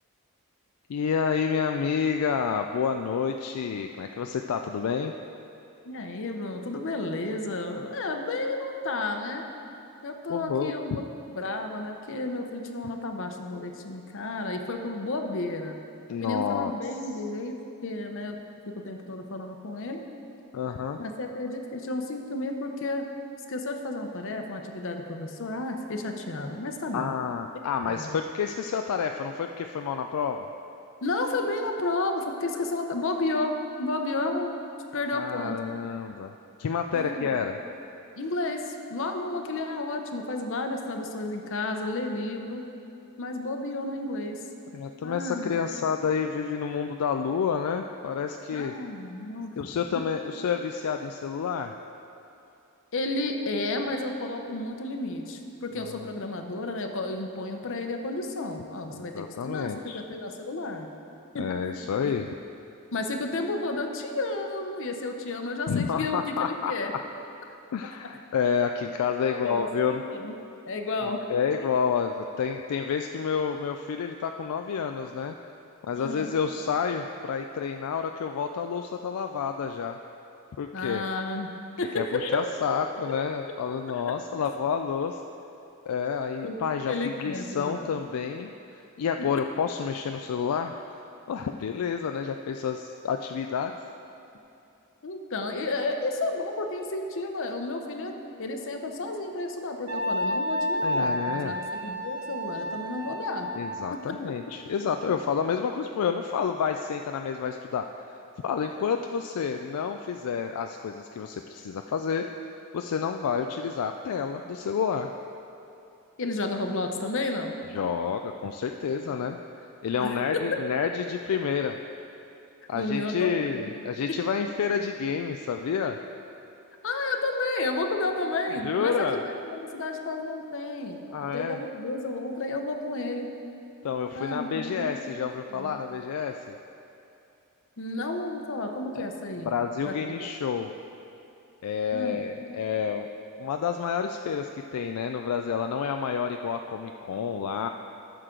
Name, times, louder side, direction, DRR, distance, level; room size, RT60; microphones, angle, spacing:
voice 1, 0.9-5.1 10.3-11.0 16.1-16.7 20.5-21.0 26.9-30.5 35.1-36.3 36.6-37.5 44.7-48.7 49.6-51.8 55.8-56.1 58.9-60.0 61.4-62.3 65.7-66.7 67.7-70.0 71.0-75.4 75.8-80.0 80.6-81.0 82.0-85.2 85.9-88.5 89.0-90.7 91.3-93.8 100.8-101.5 103.5-107.8 108.4-112.3 112.7-115.1 117.7-121.8 122.7-126.0 128.6-129.2 131.1-131.6 133.8-136.6 139.0-139.1 139.5-140.7 141.6-143.1 143.4-147.7, left 6 dB, 80° left, 5 dB, 0.4 m, -29 dB
voice 2, 5.9-9.4 10.0-15.8 16.2-18.4 18.8-20.0 21.0-23.0 23.5-27.1 27.9-28.2 31.0-34.5 34.9-35.6 36.9-37.4 38.2-42.6 43.2-44.4 45.0-45.5 48.5-49.5 49.9-50.0 52.9-60.9 61.3-61.5 61.9-62.1 62.9-66.9 69.3-70.3 70.6-71.3 75.9-76.4 80.7-81.5 81.8-82.4 84.0-84.1 86.4-87.9 95.0-98.1 98.4-103.5 103.9-104.1 105.0-105.1 116.2-117.5 119.1-119.2 120.0-120.5 122.7-123.7 126.8-131.1 131.3-133.3 134.1-135.8 137.8-140.3 141.9-142.2, left 2 dB, 60° left, 4 dB, 0.8 m, -32 dB
Wind instrument woodwind instrument, 99.9-104.0, equal, 70° right, 0.9 m, -30 dB
13.5 x 6.4 x 3.8 m, 2.7 s
head